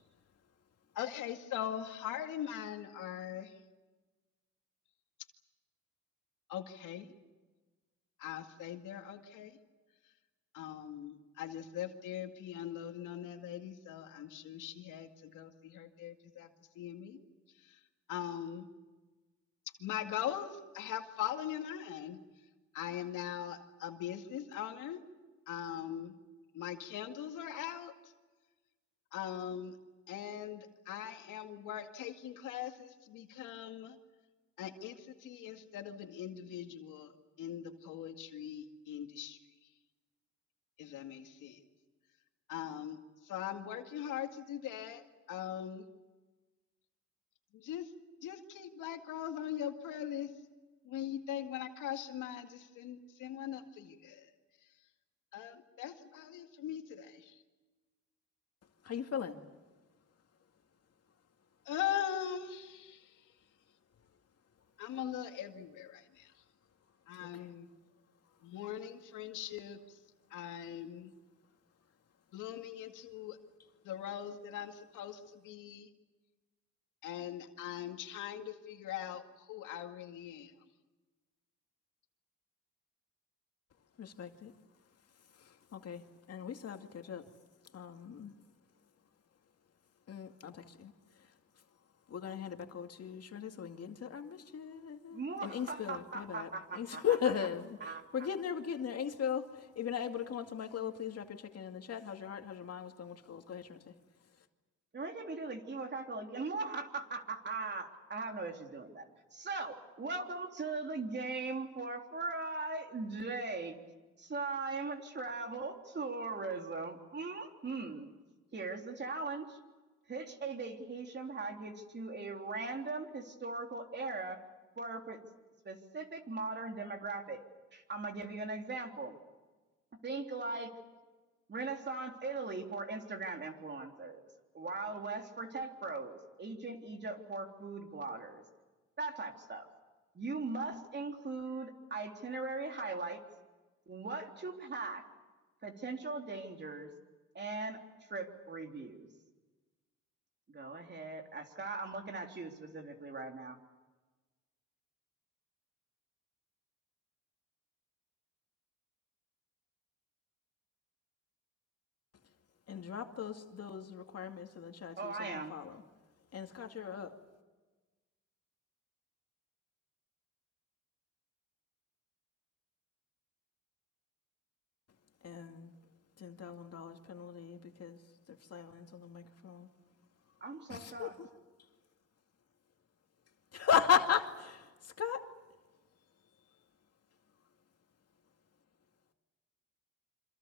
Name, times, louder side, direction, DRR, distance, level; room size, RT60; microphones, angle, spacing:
voice 1, 1.0-3.5 6.5-7.1 8.2-9.5 10.5-16.5 16.8-17.2 17.6-17.8 18.1-18.7 19.8-22.2 22.7-25.0 25.5-26.1 26.5-28.1 29.1-29.8 30.1-34.0 34.6-37.1 37.4-39.4 40.8-41.6 42.5-43.0 43.2-45.0 45.3-45.9 47.5-47.9 48.2-50.3 50.9-54.3 55.3-57.4 61.7-63.1 64.8-66.3 67.1-67.7 68.4-69.8 70.3-71.1 72.3-73.4 73.8-75.9 77.0-80.5, left 10 dB, 90° left, 5 dB, 2.2 m, -41 dB
voice 2, 58.8-59.4 67.3-67.5 84.0-84.5 85.7-86.0 86.3-87.2 87.7-88.3 90.1-90.9 92.1-103.8 162.7-165.8 166.3-167.1 175.2-175.7 176.2-178.0 178.3-179.7 180.7-181.3 183.5-185.2, left 8 dB, 55° left, 5 dB, 2.4 m, -37 dB
voice 3, 95.1-97.0 97.8-98.3 104.9-113.8 114.2-118.1 118.5-119.6 120.1-124.4 124.8-125.2 125.7-127.4 127.7-129.2 130.0-130.7 131.5-134.2 134.5-138.4 139.0-139.7 140.2-143.2 143.9-145.0 145.6-146.9 147.3-147.8 148.1-149.1 150.5-153.6 165.0-165.6 180.4-181.1, right 3 dB, 35° right, 4 dB, 3.6 m, -40 dB
27.5 x 26.0 x 7.0 m, 1.2 s
cardioid pair, 90°, 30 cm